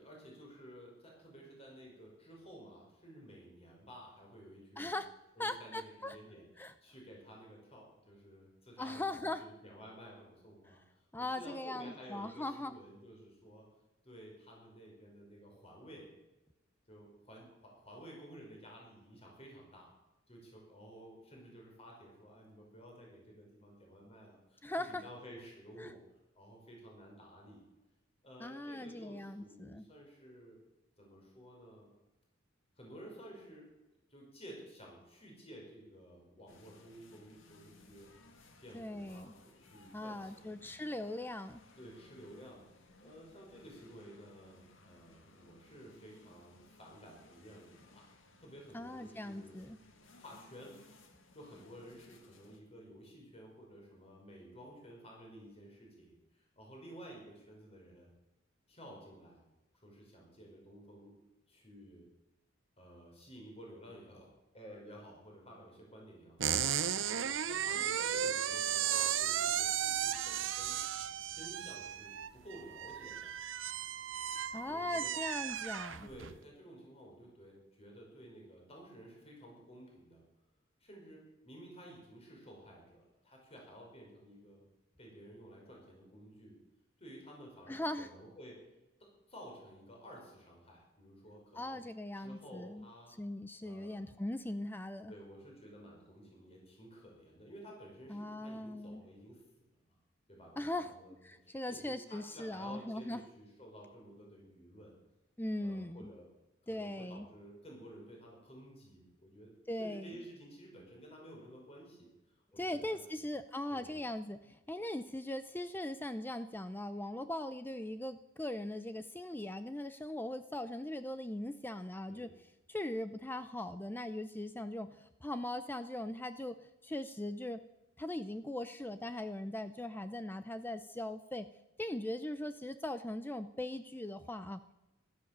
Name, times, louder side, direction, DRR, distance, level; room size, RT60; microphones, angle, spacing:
voice 1, 0.0-5.0 5.4-13.6 14.0-16.1 16.9-19.9 20.3-26.0 26.3-27.6 28.2-30.6 31.0-31.9 32.8-33.7 34.1-38.1 38.6-40.6 41.7-42.7 43.0-48.1 48.4-49.6 50.2-50.7 51.3-58.1 58.7-59.4 59.8-61.1 61.5-62.1 62.8-66.5 67.2-70.8 71.3-73.3 74.5-75.1 76.0-80.2 80.8-84.6 85.0-86.5 87.0-88.6 89.0-91.8 92.2-93.1 93.6-94.1 95.1-99.4 99.8-100.0 100.3-101.1 101.4-104.9 105.6-106.3 106.6-109.5 109.8-113.3 113.7-114.0 122.1-122.3, equal, 30° left, -1 dB, 5.7 m, -53 dB
voice 2, 4.8-5.1 5.4-6.2 6.6-6.7 8.8-9.5 11.1-12.7 24.6-25.0 25.8-25.9 28.4-29.9 38.7-39.3 39.9-41.6 48.7-49.8 74.5-76.1 87.7-88.1 91.5-92.9 93.2-95.1 98.1-99.0 100.6-100.9 101.2-103.2 105.4-106.1 106.7-107.3 109.7-110.2 112.6-122.3 122.7-127.6 128.0-131.5 131.8-134.6, left 1 dB, 10° left, 11 dB, 0.5 m, -40 dB
sound 1, 36.5-52.6, left 2 dB, 70° left, 2.1 m, -62 dB
sound 2, 66.4-76.4, right 10 dB, 70° right, 0.7 m, -35 dB
15.5 x 13.0 x 6.8 m, 1.0 s
head